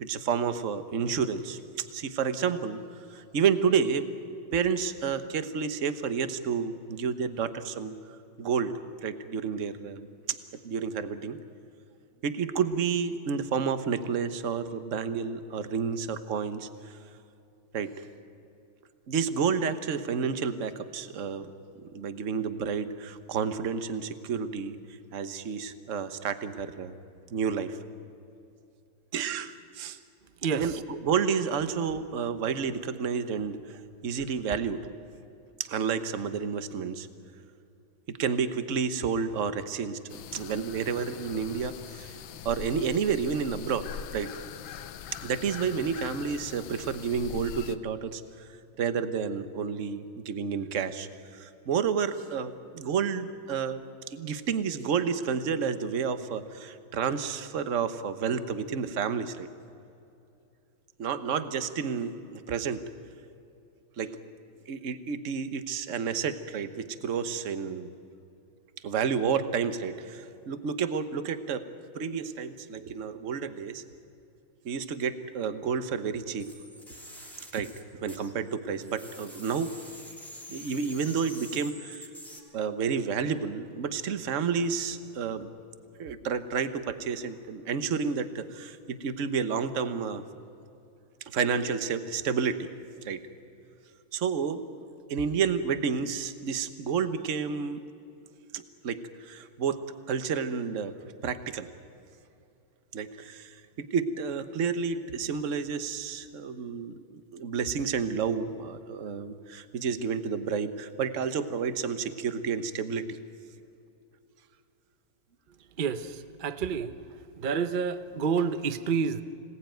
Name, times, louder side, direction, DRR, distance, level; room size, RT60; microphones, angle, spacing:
voice 1, 0.0-2.8 3.1-4.1 4.5-7.9 8.4-10.1 10.6-11.4 12.2-16.7 17.7-17.9 19.1-21.5 21.8-24.8 25.1-27.0 27.3-27.8 29.1-30.0 30.5-35.0 35.6-37.1 38.1-42.1 42.4-44.3 45.2-48.5 48.8-59.5 61.0-62.8 64.0-64.2 64.7-67.9 68.8-71.6 71.9-73.8 74.6-76.5 77.5-77.7 78.0-79.7 80.5-82.1 82.5-85.5 86.0-90.2 91.3-92.7 93.0-93.2 94.1-94.6 95.1-97.8 98.5-99.8 100.1-100.9 101.2-101.7 102.9-113.2, right 6 dB, 45° right, 10 dB, 1.2 m, -30 dB
voice 2, 30.4-30.8 115.8-117.0 117.4-119.2, right 6 dB, 75° right, 11 dB, 0.4 m, -29 dB
sound 1, 40.1-47.8, left 9 dB, 80° left, 1.7 m, -42 dB
sound 2, 76.4-78.6 78.8-82.4, equal, ahead, 3.3 m, -46 dB
26.0 x 18.5 x 9.2 m, 2.7 s
omnidirectional pair, 2.3 m